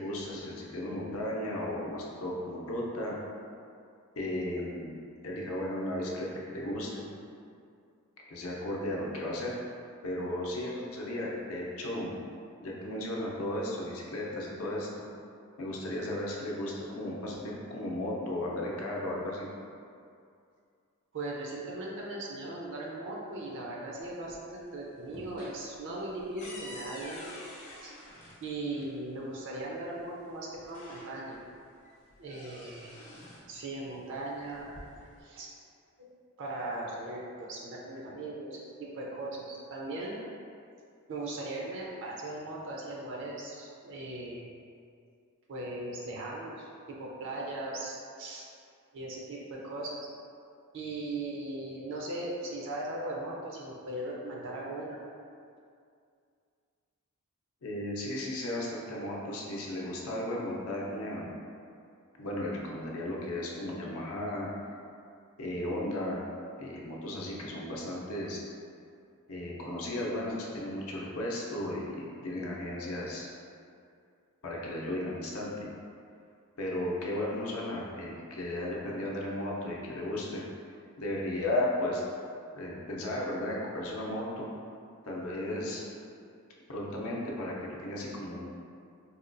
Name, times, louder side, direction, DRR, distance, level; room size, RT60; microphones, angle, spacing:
voice 1, 0.0-3.1 4.2-4.9 5.2-7.0 8.3-9.5 10.0-12.2 12.6-14.9 15.6-19.5 57.6-61.3 62.2-64.5 65.4-66.2 66.6-68.4 69.3-73.3 74.4-75.5 76.6-80.4 81.0-82.0 82.6-84.5 85.1-85.8 86.7-88.5, left 1 dB, 75° left, -3 dB, 0.6 m, -35 dB
voice 2, 21.1-27.3 27.8-28.0 28.4-31.4 32.2-32.9 33.5-34.7 35.2-35.5 36.0-36.1 36.4-40.2 41.1-44.5 45.5-48.5 48.9-50.1 50.7-55.0, right 2 dB, 60° right, -3 dB, 0.4 m, -38 dB
sound 1, 24.0-24.6 24.9-28.9 30.0-30.1 30.5-31.5 31.8-33.5 34.4-35.2, left 1 dB, 35° left, 0.6 m, -48 dB
4.1 x 2.2 x 2.5 m, 2.4 s
head